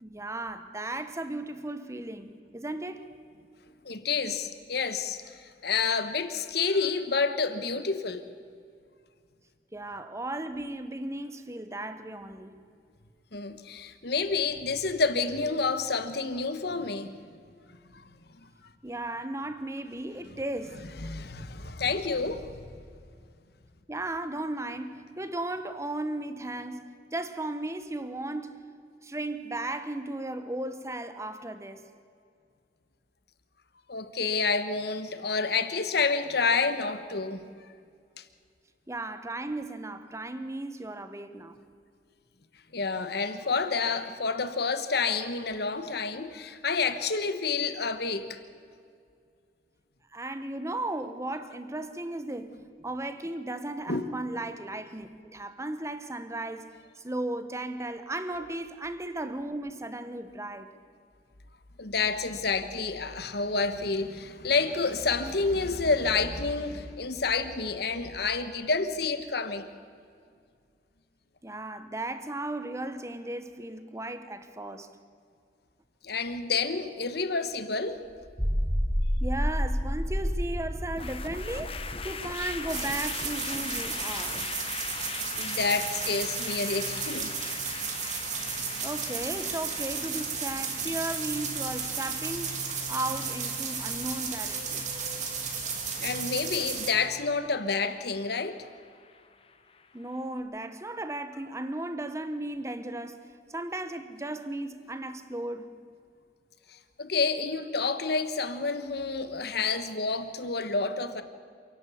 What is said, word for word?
Yeah, that's a beautiful feeling, isn't it? It is, yes. A bit scary but beautiful. Yeah, all be- beginnings feel that way only. Hmm. Maybe this is the beginning of something new for me. Yeah, not maybe, it is. Thank you. Yeah, don't mind. You don't own me, thanks. Just promise you won't shrink back into your old self after this. Okay, I won't, or at least I will try not to. Yeah, trying is enough. Trying means you're awake now. Yeah, and for the for the first time in a long time, I actually feel awake. And you know what's interesting is that awakening doesn't happen like lightning. It happens like sunrise, slow, gentle, unnoticed until the room is suddenly bright. That's exactly uh, how I feel. Like uh, something is uh, lightning inside me, and I didn't see it coming. Yeah, that's how real changes feel quiet at first. And then irreversible. Yes, once you see yourself differently, you can't go back to who you are. That scares me a little. Okay, it's okay to be scared. Fear means you are stepping out into unknown territory. And maybe that's not a bad thing, right? No, that's not a bad thing. Unknown doesn't mean dangerous. Sometimes it just means unexplored. Okay, you talk like someone who has walked through a lot of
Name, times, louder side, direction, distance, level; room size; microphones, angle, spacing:
voice 1, 0.0-3.1 9.7-12.6 18.8-20.8 23.9-28.6 29.0-31.8 38.9-41.6 50.1-56.7 57.0-60.7 71.4-74.9 79.2-81.8 82.0-84.4 88.8-92.5 92.9-94.9 99.9-103.2 103.5-105.7, right 1 dB, 15° right, 1.1 m, -35 dB
voice 2, 3.8-8.2 13.3-17.1 17.9-18.0 21.0-22.5 33.9-37.5 38.2-38.3 42.7-48.4 53.9-54.1 61.8-69.7 76.0-78.0 85.3-87.6 96.0-98.7 107.0-111.2, left 4 dB, 60° left, 1.2 m, -29 dB
sound 1, 78.2-84.7, equal, 5° left, 1.2 m, -31 dB
sound 2, 80.9-100.2, left 5 dB, 30° left, 1.2 m, -42 dB
sound 3, 82.7-96.9, right 6 dB, 40° right, 2.6 m, -34 dB
27.0 x 11.5 x 8.4 m
head